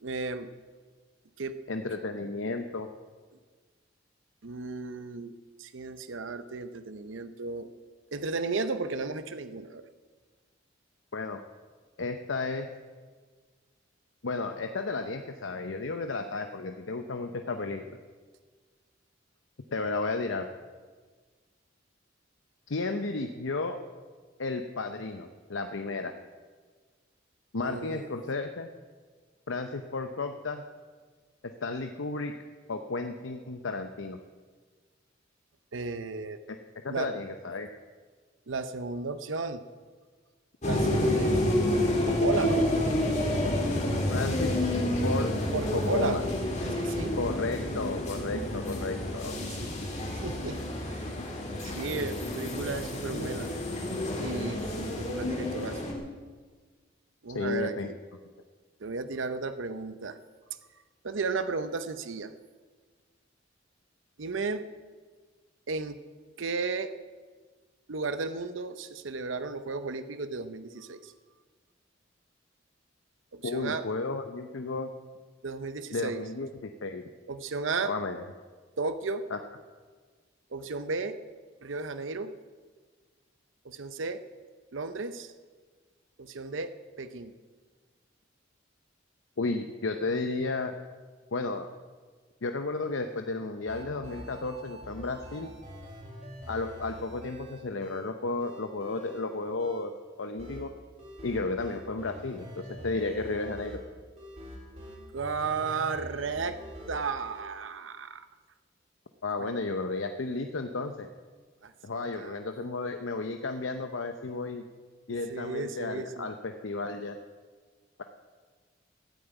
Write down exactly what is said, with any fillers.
Em, ¿qué, Entretenimiento. mm, ciencia, arte, entretenimiento. Entretenimiento porque no hemos hecho ninguna. A ver. Bueno, esta es, bueno, esta te la tienes que saber. Yo digo que te la sabes porque a ti te gusta mucho esta película. Te me la voy a tirar. ¿Quién dirigió El Padrino, la primera? ¿Martin Mm, Scorsese, Francis Ford Coppola, Stanley Kubrick o Quentin Tarantino? eh, Esta te la la, tienes que saber. la segunda opción. La Coca-Cola. Francis Ford Coppola. Coca-Cola. Sí, sí. Correcto, correcto, correcto. Sí, esa película es súper buena. Y buen directorazo. Sí, Vamos a ver aquí. definitivamente. Te voy a tirar otra pregunta. Te voy a tirar una pregunta sencilla. Dime en qué lugar del mundo se celebraron los Juegos Olímpicos de dos mil dieciséis. Opción Uy, A, Juegos Olímpicos de de dos mil dos mil dieciséis. dieciséis. Opción A, Nuevamente. Tokio. Ajá. Opción B, Río de Janeiro. Opción C, Londres. Opción D, Pekín. Uy, yo te diría, bueno, yo recuerdo que después del Mundial de dos mil catorce, que fue en Brasil, a lo- al poco tiempo se celebraron los Juegos, los Juegos, de- los Juegos Olímpicos y creo que también fue en Brasil, entonces te diría que Río de Janeiro. Correcta. Ah, bueno, yo creo que ya estoy listo entonces. Así Ah, yo creo que entonces me voy, me voy a ir cambiando para ver si voy Sí, directamente sí, al, sí. al festival ya.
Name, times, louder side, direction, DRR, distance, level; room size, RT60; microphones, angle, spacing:
voice 1, 0.0-0.5 1.4-1.5 4.4-5.3 5.6-7.7 8.1-9.8 27.6-28.1 35.7-36.4 36.9-37.1 38.5-39.6 40.6-41.3 41.7-42.7 45.5-46.2 46.7-47.1 49.3-49.7 50.1-51.1 51.6-53.5 54.2-54.6 55.0-55.8 57.2-58.0 58.8-60.2 61.0-62.3 64.2-64.7 65.7-66.0 66.4-66.9 67.9-71.1 73.3-73.8 75.4-76.2 77.3-77.9 78.8-79.2 80.5-81.2 81.6-82.3 83.6-84.2 84.7-85.3 86.2-86.7 87.0-87.3 105.1-106.6 106.9-108.3 109.4-109.5 111.6-112.4 115.1-116.3, right 4 dB, 85° right, 11 dB, 0.8 m, -34 dB
voice 2, 1.7-2.9 11.1-11.4 12.0-12.7 14.2-18.0 19.7-20.5 22.7-23.8 24.4-26.1 27.5-28.7 29.5-30.6 31.4-32.3 32.7-34.2 36.5-36.6 36.8-37.7 44.1-44.6 45.0-45.3 45.7-46.2 47.2-49.4 57.3-57.9 73.4-74.9 75.9-77.1 77.9-78.2 79.3-79.4 89.4-90.7 91.3-91.7 92.4-95.5 96.5-99.9 100.2-100.7 101.2-103.8 109.2-111.1 111.8-114.6 115.1-117.2, left 3 dB, 85° left, 6 dB, 0.8 m, -33 dB
sound 1, 40.6-55.9, left 1 dB, 40° left, 2.5 m, -29 dB
sound 2, 93.7-98.1 98.4-99.3 99.6-99.9 100.4-107.4, equal, 35° right, 3.7 m, -45 dB
14.0 x 8.8 x 9.1 m, 1.5 s
head